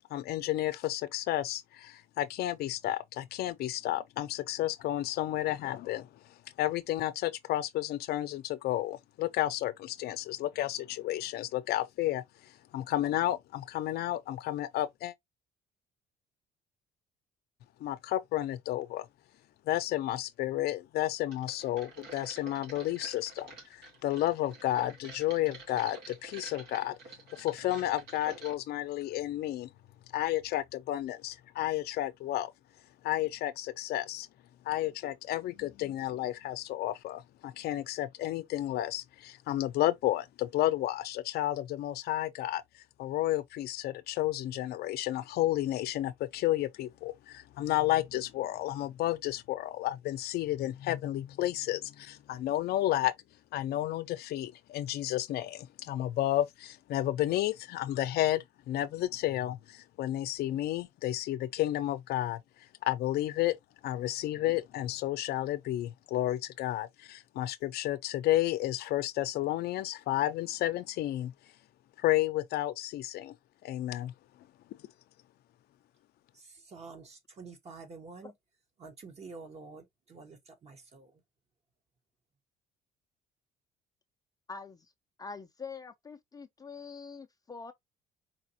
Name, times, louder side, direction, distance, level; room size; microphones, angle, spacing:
voice 1, 0.1-6.1 6.6-15.1 17.8-19.1 19.7-27.0 27.3-29.7 30.1-32.5 33.0-34.3 34.7-42.6 43.0-53.1 53.5-62.4 62.8-63.6 63.8-71.3 72.0-73.3 73.6-74.1, left 14 dB, 70° left, 0.6 m, -32 dB
Make Iced Tea, 21.3-28.5, right 3 dB, 75° right, 3.4 m, -49 dB
voice 2, 76.3-78.3 78.8-81.2, right 4 dB, 40° right, 1.6 m, -48 dB
voice 3, 84.5-84.9 85.2-87.7, left 5 dB, 20° left, 0.5 m, -44 dB
4.8 x 3.0 x 2.8 m
cardioid pair, 110°, 17 cm